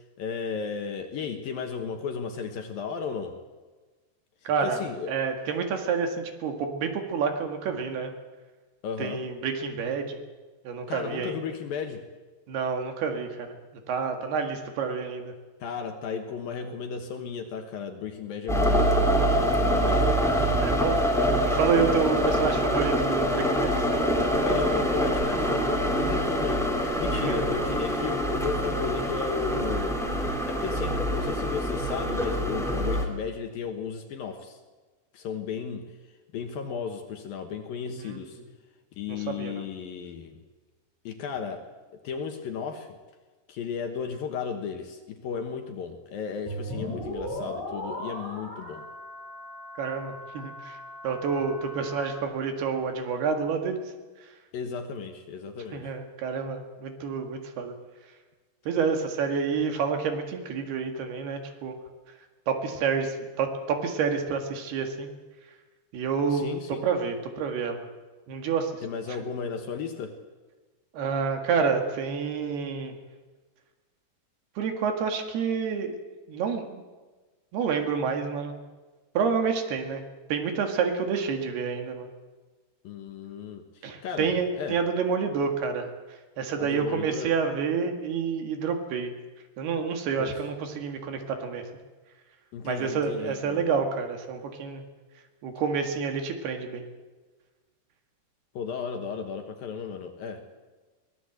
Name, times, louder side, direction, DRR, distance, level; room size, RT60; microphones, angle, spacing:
voice 1, 0.2-3.4 4.6-5.1 8.8-9.2 10.9-12.1 15.6-20.2 21.8-22.1 24.4-30.0 30.3-34.6 35.1-35.9 36.3-38.4 39.0-40.4 41.0-41.7 42.0-43.0 43.5-48.9 54.5-55.9 66.3-66.8 68.8-70.2 82.8-84.8 86.6-87.3 90.2-90.3 92.5-93.6 98.5-100.4, left 6 dB, 65° left, 5 dB, 2.7 m, -34 dB
voice 2, 4.5-8.1 9.0-10.2 10.7-11.4 12.5-13.6 13.9-15.3 20.6-24.1 24.4-24.6 27.1-27.5 38.0-38.2 39.1-39.6 49.8-50.8 51.0-53.8 55.7-57.8 58.7-61.8 62.5-65.1 65.9-66.6 66.8-67.9 68.3-68.7 70.9-72.9 74.6-75.9 76.3-76.8 77.5-78.6 79.2-80.0 80.3-82.1 83.8-85.9 86.4-89.1 89.6-91.6 92.6-94.9 95.4-96.8, right 5 dB, 65° right, 5 dB, 3.7 m, -28 dB
sound 1, 18.5-33.0, equal, ahead, 2.0 m, -25 dB
sound 2, 46.5-52.2, equal, 85° right, 9.0 m, -38 dB
23.5 x 18.5 x 8.0 m, 1.3 s
omnidirectional pair, 5.1 m